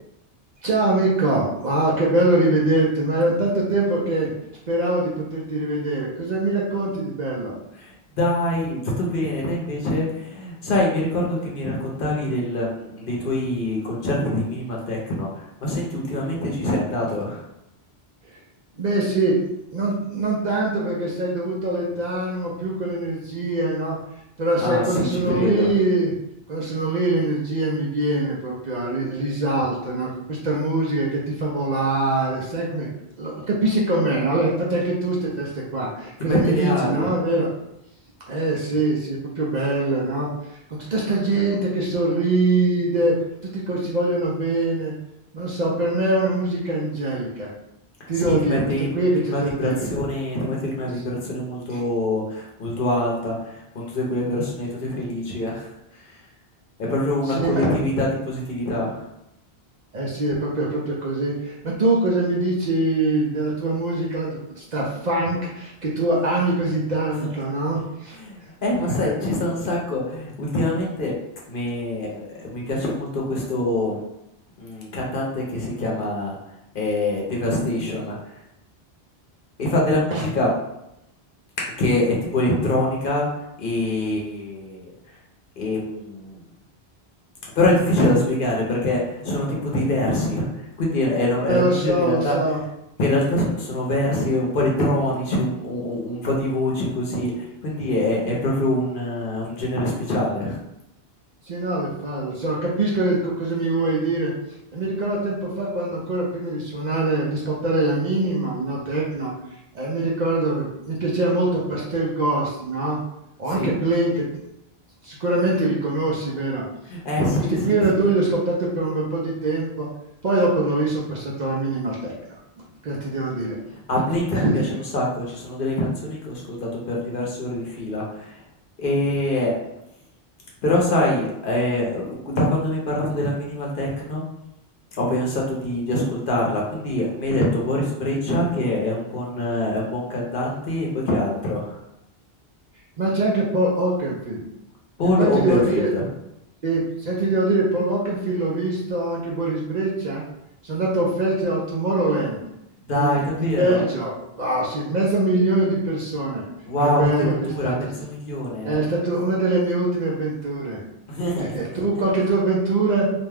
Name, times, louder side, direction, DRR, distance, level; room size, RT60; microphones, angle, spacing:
voice 1, 0.6-4.3 4.7-7.5 18.8-19.4 19.7-24.0 24.4-26.1 26.5-32.9 33.2-37.5 38.3-40.3 40.7-43.1 43.4-44.9 45.3-47.5 48.1-48.6 48.9-49.9 51.7-51.8 57.3-57.6 59.9-68.2 69.0-69.1 80.1-80.2 91.5-92.6 101.5-104.3 104.7-109.3 109.7-113.0 113.4-114.2 115.0-116.6 117.7-119.9 120.2-122.1 122.8-123.6 124.3-124.6 143.0-144.4 145.2-145.9 146.6-150.2 150.6-152.4 152.9-156.4 156.8-157.9 158.6-160.8 161.4-163.1, right 2 dB, 55° right, -4 dB, 0.6 m, -23 dB
voice 2, 7.8-17.4 24.6-25.7 36.2-37.1 48.1-48.9 49.3-56.1 56.9-59.0 67.2-67.3 68.1-71.1 71.5-74.0 74.6-76.4 76.7-78.2 79.6-80.5 81.8-84.9 85.6-86.4 87.5-92.4 93.0-100.6 113.5-113.7 116.9-118.1 123.9-128.4 128.8-129.5 130.6-134.2 134.9-141.8 145.0-146.1 152.9-153.8 156.7-158.8 161.1-161.6, left 1 dB, 60° left, -3 dB, 0.8 m, -24 dB
2.5 x 2.2 x 3.3 m, 0.84 s
omnidirectional pair, 1.1 m